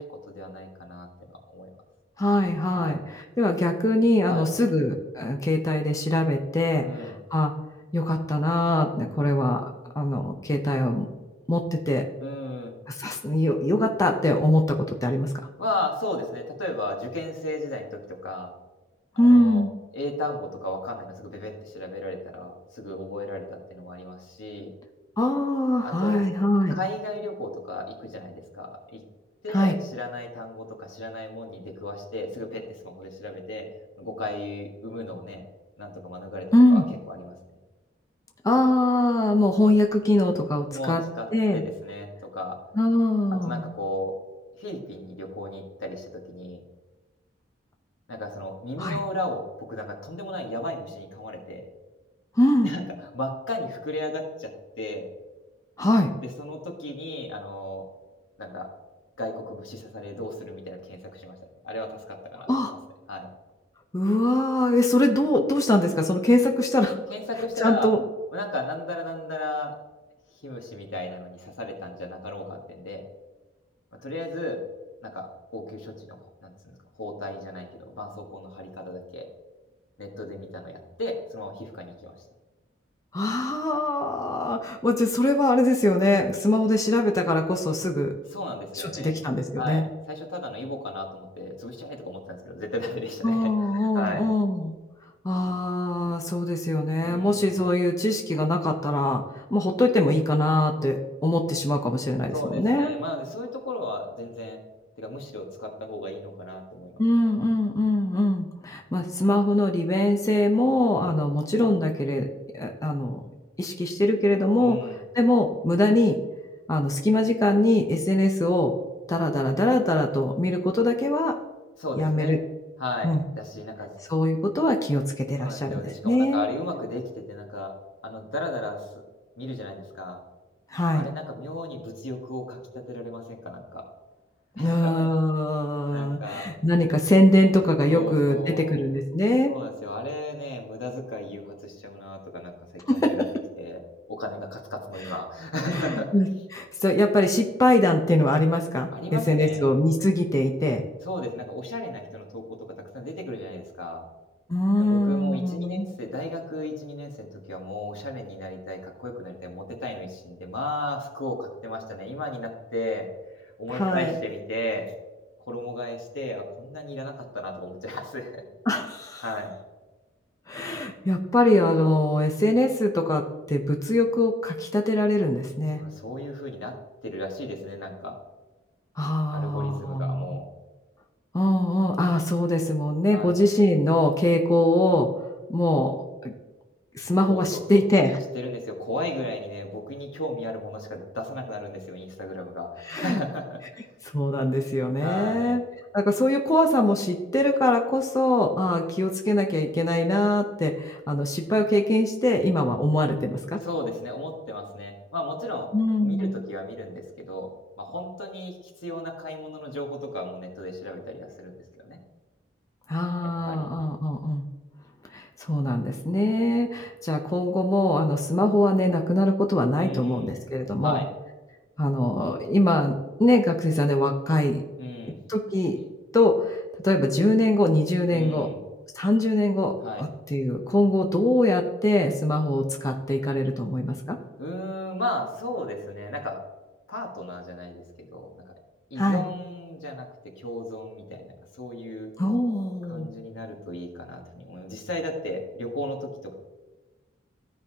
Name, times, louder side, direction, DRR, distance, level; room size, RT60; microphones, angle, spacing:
voice 1, 0.0-1.7 2.7-3.0 4.3-4.5 6.8-7.1 12.2-12.7 15.6-18.5 19.2-19.7 19.9-24.7 25.8-26.2 26.7-29.0 29.4-33.7 34.0-35.4 35.8-37.3 40.7-42.6 43.4-44.1 44.6-46.6 48.1-51.7 52.6-55.1 56.2-57.9 58.4-58.7 59.2-61.4 61.6-62.6 63.1-63.3 67.1-67.9 68.3-69.8 70.3-73.0 73.9-74.6 75.0-76.5 77.0-79.3 80.0-82.2 88.3-89.1 89.6-94.2 97.0-97.5 102.3-104.6 105.0-107.0 114.6-114.9 121.8-122.4 122.8-123.9 125.4-127.7 128.0-128.9 129.4-130.2 130.9-133.8 134.6-135.1 135.9-136.5 137.9-138.8 139.5-143.2 143.6-143.8 144.1-146.1 148.9-149.6 151.0-154.1 154.8-163.1 163.6-164.9 165.4-168.4 169.2-169.5 175.8-176.7 177.0-178.2 179.3-180.5 183.1-183.3 187.3-187.8 188.3-193.8 195.0-195.6 203.6-205.7 206.0-207.5 207.8-208.6 208.8-212.0 213.2-213.7 219.8-220.3 220.8-221.1 224.8-225.1 228.1-228.6 229.8-230.1 234.4-236.4 236.9-238.4 238.9-240.1 240.4-242.1 242.8-246.3, left 1 dB, 80° left, 3 dB, 1.4 m, -34 dB
voice 2, 2.2-7.5 7.9-9.7 10.0-11.1 11.5-12.0 13.0-15.3 19.2-19.7 25.2-26.8 29.5-29.8 36.5-36.8 38.4-41.0 41.3-41.6 42.8-43.6 48.8-49.0 52.4-52.7 55.8-56.1 62.5-62.7 63.9-67.0 67.6-68.0 83.1-88.2 88.7-89.8 93.2-94.8 95.2-102.9 107.0-112.3 112.5-113.2 113.6-116.2 116.7-118.7 119.1-121.4 122.0-122.4 123.0-123.2 124.1-125.7 126.0-126.4 130.7-131.1 134.6-139.5 142.9-143.3 145.7-150.8 154.5-155.9 163.7-164.1 168.7-169.2 170.5-175.8 179.0-180.3 181.3-185.1 185.5-186.0 186.2-186.3 186.9-188.2 192.9-193.2 194.1-195.6 195.9-203.6 205.7-206.3 212.9-214.4 215.1-221.0 221.8-222.9 223.2-224.6 225.3-225.8 226.1-228.5 228.9-234.2 239.0-239.3 242.2-243.1, left 1 dB, 15° left, 3 dB, 0.6 m, -23 dB
14.0 x 5.2 x 2.8 m, 1.2 s
head